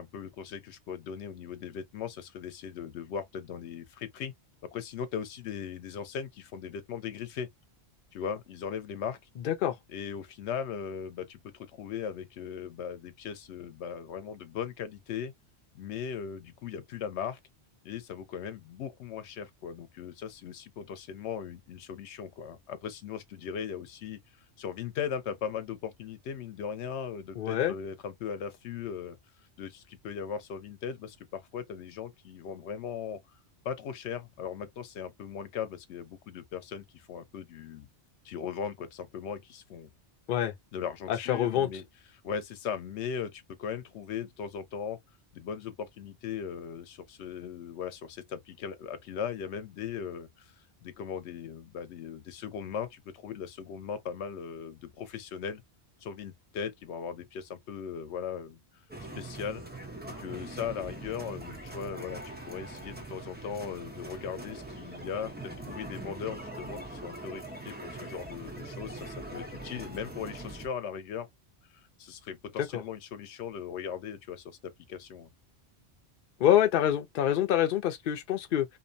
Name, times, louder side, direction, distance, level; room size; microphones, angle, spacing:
voice 1, 0.0-4.3 4.7-7.5 8.1-9.2 9.9-15.3 15.7-17.4 17.8-24.2 24.6-29.2 29.6-33.2 33.6-37.9 38.2-39.9 40.7-41.8 42.2-45.0 45.3-55.6 56.0-58.8 59.2-59.6 60.2-71.3 71.7-75.3, left 7 dB, 80° left, 0.9 m, -38 dB
voice 2, 27.4-27.7 40.3-40.5 41.1-41.7 72.7-72.8 76.4-78.7, left 11 dB, 60° left, 0.7 m, -26 dB
sound 1, 58.9-70.7, right 2 dB, 10° right, 0.5 m, -42 dB
2.5 x 2.1 x 2.5 m
omnidirectional pair, 1.1 m